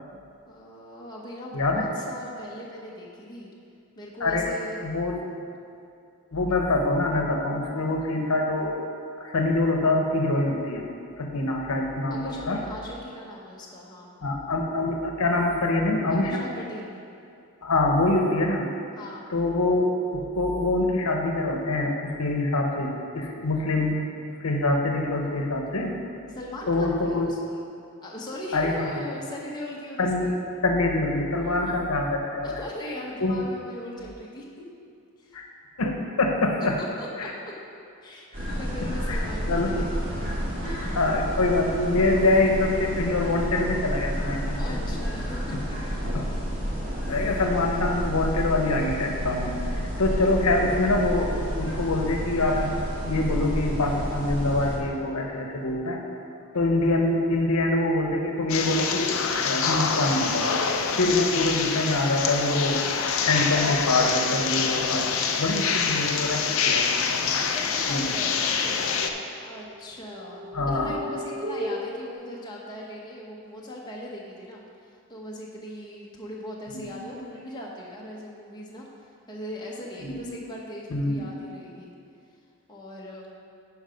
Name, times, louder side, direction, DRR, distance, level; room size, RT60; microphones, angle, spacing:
voice 1, 0.5-3.5 4.0-4.8 12.1-14.1 16.1-16.9 18.9-19.3 26.3-27.6 28.0-30.4 31.4-31.8 32.4-34.4 35.2-35.4 37.0-37.5 38.0-40.3 40.6-41.0 44.6-45.8 67.3-68.8 69.4-78.9 79.3-81.9 82.7-83.3, left 1 dB, 20° left, -4 dB, 1.1 m, -39 dB
voice 2, 1.5-1.9 4.2-4.5 4.8-5.2 6.3-8.7 9.2-10.8 11.2-12.6 14.2-16.4 17.6-18.7 19.3-24.1 24.4-25.9 26.7-27.3 28.5-28.9 30.0-30.3 30.6-32.6 33.2-33.4 35.3-35.5 35.8-36.8 37.2-37.3 39.1-39.2 39.5-39.8 41.0-44.8 46.1-46.2 47.1-56.0 56.5-60.6 60.9-62.8 63.2-67.3 67.9-68.1 70.5-71.0 76.7-76.9 80.0-80.2 80.9-81.3, left 2 dB, 90° left, 2 dB, 0.9 m, -25 dB
sound 1, 38.3-54.8, equal, 40° right, 2.2 m, -30 dB
sound 2, 55.8-57.2 65.0-68.6 68.9-72.1, left 1 dB, 15° right, 0.7 m, -40 dB
sound 3, 58.5-69.1, left 6 dB, 70° left, 0.6 m, -26 dB
10.5 x 5.0 x 5.2 m, 2.5 s
head